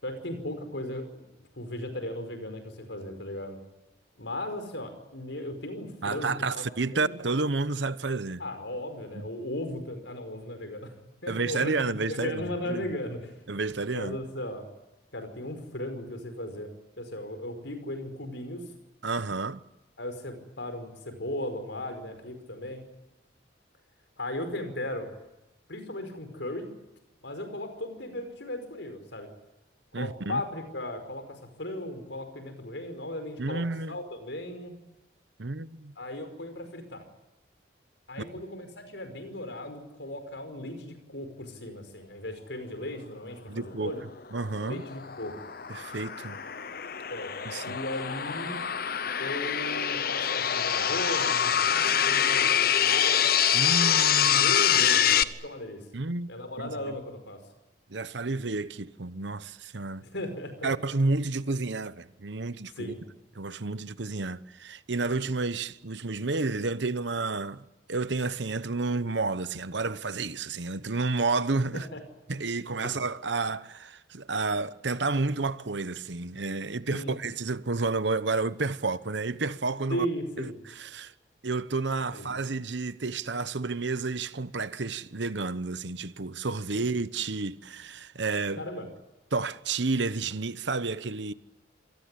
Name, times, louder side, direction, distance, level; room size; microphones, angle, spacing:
voice 1, 0.0-1.1 1.6-3.6 4.2-6.6 6.9-7.2 8.4-10.9 11.2-13.3 13.9-14.7 15.1-16.7 17.0-18.7 20.0-22.8 24.2-25.1 25.7-26.7 27.2-29.3 30.0-34.7 36.0-37.0 38.1-44.0 44.6-45.4 47.1-47.3 47.6-48.7 49.2-53.2 54.2-55.9 56.3-57.4 60.0-60.7 62.8-63.0 71.7-72.0 72.8-73.0 76.9-77.2 79.9-80.5 82.1-82.3 86.7-86.9 88.6-88.9, left 1 dB, 70° left, 5.2 m, -36 dB
voice 2, 6.0-8.4 9.1-9.3 11.3-12.9 13.5-14.2 19.0-19.6 29.9-30.4 33.4-34.0 35.4-35.9 43.5-43.9 44.3-44.8 45.7-46.4 47.4-47.8 53.5-54.5 55.9-56.3 56.9-57.0 57.9-60.0 60.6-62.9 63.4-67.6 67.9-71.9 72.3-80.1 80.7-81.1 81.4-88.6 89.3-91.3, right 3 dB, 70° right, 1.0 m, -30 dB
sound 1, 44.4-55.2, left 9 dB, 50° left, 0.9 m, -25 dB
27.0 x 18.0 x 9.9 m
head